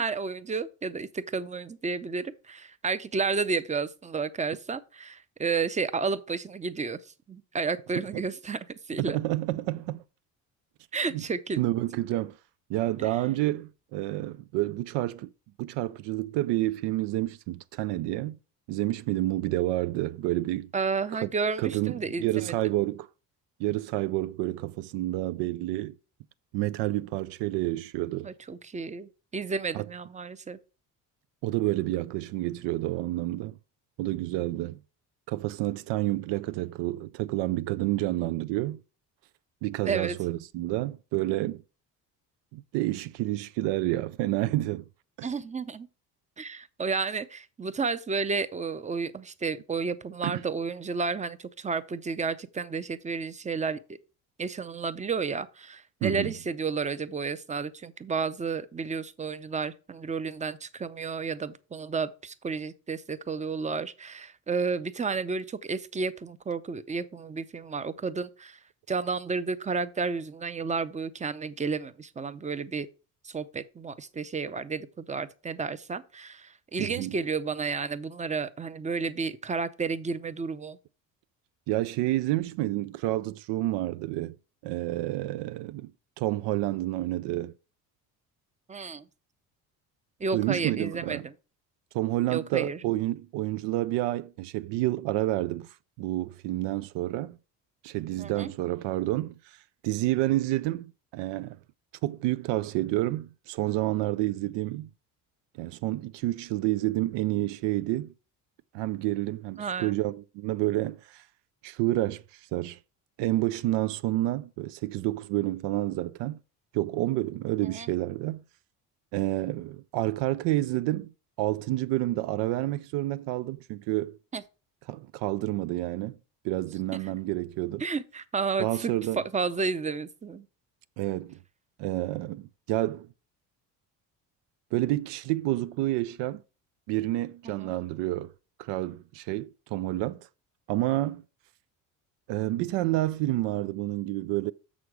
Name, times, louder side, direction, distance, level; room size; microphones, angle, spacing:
voice 1, 0.0-7.0 7.3-8.6 8.9-9.2 10.9-11.6 13.0-13.1 20.7-22.6 28.2-30.6 39.9-40.2 45.2-45.9 46.4-53.8 54.4-68.6 68.9-72.9 73.2-80.8 88.7-89.1 90.2-91.3 92.3-92.8 98.2-98.5 109.6-110.0 117.6-117.9 124.3-124.4 126.9-127.0 127.8-130.5 137.4-137.7, right 4 dB, 15° right, 0.6 m, -31 dB
voice 2, 9.0-10.0 11.1-11.2 11.6-12.4 12.7-15.3 15.6-18.4 18.7-20.7 21.2-21.3 21.6-23.1 23.6-25.9 26.5-28.3 29.7-29.9 31.4-33.6 34.0-34.8 35.3-38.8 39.6-41.6 42.5-44.8 45.2-45.3 50.2-50.4 56.0-56.3 76.8-77.2 81.7-84.4 84.6-85.9 86.2-87.5 90.3-91.3 91.9-97.4 97.8-99.6 99.8-101.6 102.0-104.9 105.6-108.1 108.7-111.2 111.6-112.8 113.2-116.4 116.7-118.4 119.1-121.1 121.4-124.2 124.9-126.2 126.4-127.8 128.6-129.2 131.0-131.4 131.8-133.1 134.7-136.4 136.9-138.3 138.6-140.3 140.7-141.2 142.3-144.5, right 16 dB, 75° right, 0.5 m, -29 dB
7.1 x 6.3 x 4.8 m
cardioid pair, 100°, 42 cm